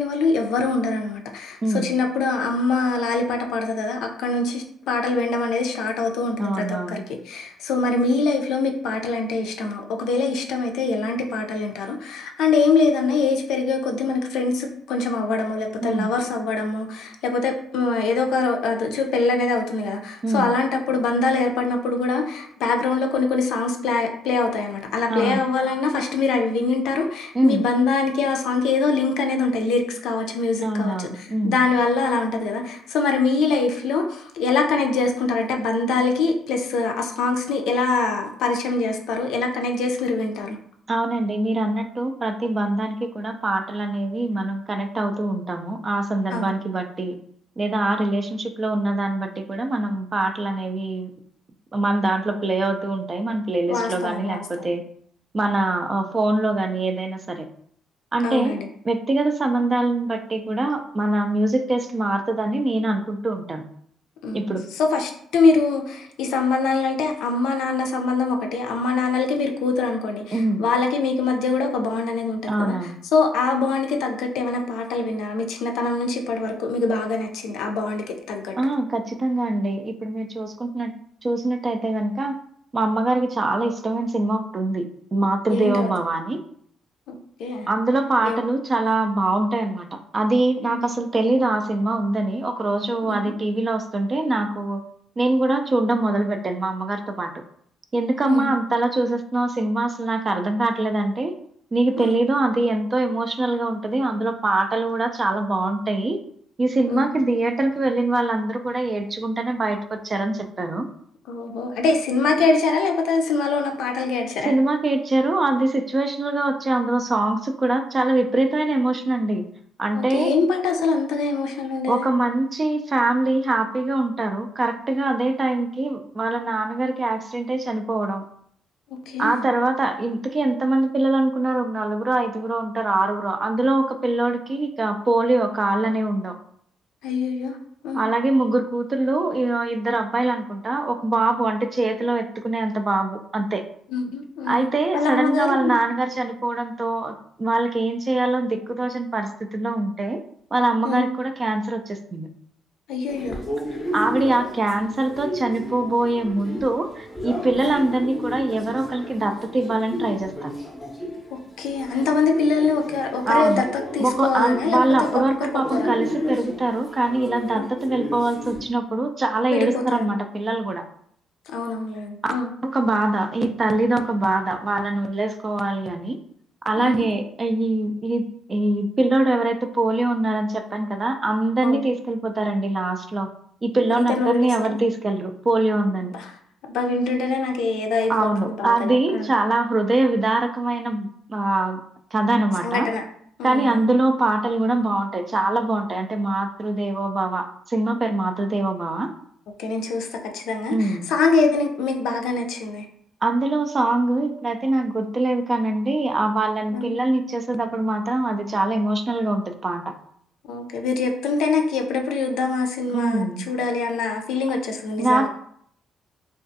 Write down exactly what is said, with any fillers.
వాళ్ళు ఎవ్వరూ ఉండరనమాట. సో చిన్నప్పుడు అమ్మ లాలి పాట పాడుతుంది కదా, అక్కడ నుంచి పాటలు వినడం అనేది స్టార్ట్ అవుతూ ఉంటుంది ప్రతి అవునవును. ఒక్కరికి. సో మరి మీ లైఫ్లో మీకు పాటలు అంటే ఇష్టమా? ఒకవేళ ఇష్టమైతే ఎలాంటి పాటలు వింటారు? అండ్ ఏం లేదన్నా ఏజ్ పెరిగే కొద్దీ మనకి ఫ్రెండ్స్ కొంచెం అవ్వడము, లేకపోతే హ్మ్. లవర్స్ అవ్వడము, లేకపోతే మ్, ఏదో ఒక అది చూ పెళ్ళి అనేది అవుతుంది కదా. సో హ్మ్. అలాంటప్పుడు బంధాలు ఏర్పడినప్పుడు కూడా బ్యాక్గ్రౌండ్లో కొన్ని కొన్ని సాంగ్స్ ప్లే ప్లే అవుతాయి అనమాట. అలా ప్లే అవును. అవ్వాలన్నా ఫస్ట్ మీరు అవి వినింటారు. మీ హ్మ్. బంధానికి ఆ సాంగ్కి ఏదో లింక్ అనేది ఉంటుంది, లిరిక్స్ కావచ్చు, మ్యూజిక్ కావచ్చు. అవునవును. హ్మ్. దానివల్ల అలా ఉంటుంది కదా. సో మరి మీ లైఫ్లో ఎలా కనెక్ట్ చేసుకుంటారంటే బంధాలకి ప్లస్ ఆ సాంగ్స్ని ఎలా పరిచయం చేస్తారు? ఎలా కనెక్ట్ చేసి మీరు వింటారు? అవునండి. మీరన్నట్టు ప్రతి బంధానికి కూడా పాటలనేవి మనం కనెక్ట్ అవుతూ ఉంటాము. ఆ అవును. సందర్భానికి బట్టి, లేదా ఆ రిలేషన్‌షిప్‌లో ఉన్న దాన్ని బట్టి కూడా మనం పాటలనేవి మన దాంట్లో ప్లే అవుతూ ఉంటాయి. మన ప్లే లిస్ట్‌లో గానీ, వాస్తవం. వాస్తవం. లేకపోతే మన ఆహ్, ఫోన్‌లో గానీ ఏదైనా సరే. అంటే అవునండి. వ్యక్తిగత సంబంధాలను బట్టి కూడా మన మ్యూజిక్ టేస్ట్ మారుతదని నేను అనుకుంటూ ఉంటాను. హ్మ్. ఇప్పుడు సో, ఫస్ట్ మీరు ఈ సంబంధాలంటే అమ్మ, నాన్న సంబంధం ఒకటి. అమ్మ, నాన్నలకి మీరు కూతురనుకోండి. హ్మ్. వాళ్ళకి మీకు మధ్య గూడా ఒక బాండ్ అనేది ఉంటది కదా. అవునవును. సో, ఆ బాండ్‌కి తగ్గట్టు ఏమైనా పాటలు విన్నారా? మీ చిన్నతనం నుంచి ఇప్పటి వరకు మీకు బాగా నచ్చింది ఆ బాండ్‌కి ఆ! తగ్గట్టు? ఖచ్చితంగా అండి. ఇప్పుడు మీరు చూసుకుంటున్నట్ చూసినట్టయితే గనక, మా అమ్మగారికి చాలా ఇష్టమైన సినిమా ఒకటుంది. 'మాతృదేవో ఏంటో భవ' అని. ఓకే. అందులో ఏం పాటలు చాలా బావుంటాయన్నమాట. అది నాకసలు తెలీదు ఆ సినిమా ఉందని. ఒకరోజు అది హుహు. టీవీలో వస్తుంటే నాకు నేను గూడా చూడడం మొదలుపెట్టాను మా అమ్మగారితో పాటు. "ఎందుకమ్మా హుహు. అంతలా చూసేస్తున్నావు సినిమా అసలు నాకర్థం కావట్లేదంటే, నీకు హ్మ్. తెలీదు అది ఎంతో ఎమోషనల్‌గా ఉంటది. అందులో పాటలు గూడా చాలా బావుంటాయి. ఈ హ్మ్. సినిమాకి థియేటర్‌కి వెళ్ళిన వాళ్ళందరూ కూడా ఏడ్చుకుంటూనే బయటకొచ్చారని" చెప్పారు. ఓహో! అంటే సినిమాకి ఏడ్చారా? లేకపోతే సినిమాలో ఉన్న పాటలకి ఏడ్చారా? సినిమాకేడ్చారు. అది సిట్యుయేషనల్‌గా వచ్చే అందులో సాంగ్స్ కూడా చాలా విపరీతమైన ఎమోషన్ అండి. అంటే ఓకే. ఏం పాట అసలు అంతగా ఎమోషనల్ ఉండేది? ఒక మంచి ఫ్యామిలీ హ్యాపీగా ఉంటారు. కరెక్ట్‌గా అదే టైంకి వాళ్ళ నాన్నగారికి యాక్సిడెంట్ అయ్యి చనిపోవడం. ఓకే. ఆ తర్వాత ఇంతకీ ఎంతమంది పిల్లలనుకున్నారు? ఒక నలుగురో, ఐదుగురో ఉంటారు. ఆరుగురో. అందులో ఒక పిల్లోడికి ఇక పోలియో కాళ్ళనేవి ఉండవు. అయ్యయ్యో! హ్మ్. అలాగే ముగ్గురు కూతుర్లు ఆహ్, ఇద్దరు అబ్బాయిలనుకుంటా. ఒక బాబు అంటే చేతిలో ఎత్తుకునేంత బాబు అంతే. హుహు. హ్మ్. అయితే వాళ్ళ సడెన్‌గా అమ్మగారు వాళ్ళ నాన్నగారు చనిపోవడంతో వాళ్ళకేం చేయాలో దిక్కుతోచని పరిస్థితిలో ఉంటే, వాళ్ళ హ్మ్. అమ్మగారికి కూడా క్యాన్సరొచ్చేసింది. అయ్యయ్యో! ఆవిడ ఆ క్యాన్సర్‌తో చనిపోబోయే ముందు, ఈ పిల్లలందరిని కూడా ఎవరో ఒకళ్ళకి దత్తత ఇవ్వాలని ట్రై చేస్తారు. ఓకే. అంతమంది పిల్లల్ని ఒక ఒకరే అవును. దత్తత ఒక అన్ తీసుకోవాలనా? వాళ్ళు లేకపోతే అప్పటి వరకు ఒక్కొక్కరికి పాపం ఒక్కోరా? కలిసి పెరుగుతారు. కానీ ఇలా దత్తత వెళ్ళిపోవాల్సొచ్చినప్పుడు చాలా విడిపోతారు. ఏడుస్తారనమాట పిల్లలు గూడా. అవునవునులెండి. హ్మ్. ఒక బాధ. ఈ తల్లిదొక బాధ. వాళ్ళని వదిలేసుకోవాలి అని. హ్మ్. అలాగే ఈ ఈ ఈ పిల్లోడు ఎవరైతే పోలియో ఉన్నారని చెప్పాను కదా! అందరిని అవును. తీసుకెళ్ళిపోతారండి లాస్ట్‌లో. ఈ ఇతను పిల్లోడినొక్కడిని ఎవరు వదిలేస్తారు. తీసుకెళ్లరు పోలియో ఉందని. అబ్బా! అబ్బా! వింటుంటేనే నాకు ఏదో అవును. అయిపోతుంది బాధగా. అది ఆ! చాలా హృదయ విదారకమైన ఆహ్, కథ అనమాట. సంఘటన. కానీ హ్మ్. అందులో పాటలు గూడా బావుంటాయి. చాలా బావుంటాయి. అంటే 'మాతృదేవో భవ' సినిమా పేరు 'మాతృదేవో భవ'. ఓకే. నేను చూస్తా ఖచ్చితంగా. హ్మ్. సాంగ్ ఏది నీకు మీకు బాగా నచ్చింది? అందులో సాంగు ఇప్పుడైతే నాకు గుర్తులేదు కానండి. ఆహ్, వాళ్ళని హ్మ్. పిల్లల్ని ఇచ్చేసేటప్పుడు మాత్రం అది చాలా ఎమోషనల్‌గా ఉంటది పాట. ఓకే. మీరు చెప్తుంటే నాకు ఎప్పుడెప్పుడు చూద్దాం ఆ సినిమా, హ్మ్. చూడాలి అన్న ఫీలింగొచ్చేస్తుంది నాకు నిజంగా.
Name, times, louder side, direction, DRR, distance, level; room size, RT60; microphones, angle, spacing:
voice 1, 0.0-40.6 46.3-46.6 53.7-54.7 58.2-58.7 64.2-72.8 73.1-78.6 85.5-85.9 87.1-87.7 88.2-88.4 90.7-90.9 93.1-93.3 98.2-98.5 102.0-102.2 106.9-107.1 111.3-114.5 119.9-122.1 129.0-129.5 137.0-137.6 137.8-138.0 143.9-144.6 144.9-145.8 150.8-151.1 152.9-153.4 157.6-157.8 161.3-165.9 167.5-167.7 169.5-170.2 171.5-172.5 176.8-177.1 181.6-182.0 183.9-184.8 186.1-186.3 186.7-189.3 192.6-193.0 193.4-193.9 199.6-202.9 206.7-207.0 210.5-215.3, left 4 dB, 85° left, 3 dB, 0.3 m, -24 dB
voice 2, 6.4-7.0 15.8-16.1 20.2-20.5 25.1-25.4 27.3-27.7 30.6-31.6 40.9-47.2 47.6-51.1 51.7-54.8 55.3-57.5 58.1-58.6 58.9-63.6 64.3-64.6 70.3-70.6 72.5-73.0 78.6-80.9 81.2-82.4 82.7-86.4 87.7-94.8 95.2-97.3 97.9-101.3 101.7-106.2 106.6-110.9 114.4-119.4 119.8-120.3 121.9-128.2 129.2-136.4 137.9-143.6 144.5-150.2 150.5-152.3 153.9-160.5 163.3-163.6 164.0-170.8 172.6-176.2 176.7-178.2 178.5-183.3 183.6-186.1 188.1-191.8 192.1-192.9 193.4-199.1 200.7-201.1 203.2-209.9 212.9-213.4 215.0-215.3, right 2 dB, 35° right, 6 dB, 0.3 m, -23 dB
sound 1, 153.1-168.6, left 1 dB, 20° left, 0.6 m, -32 dB
2.4 x 2.3 x 2.5 m, 0.65 s
cardioid pair, 90°, 0 cm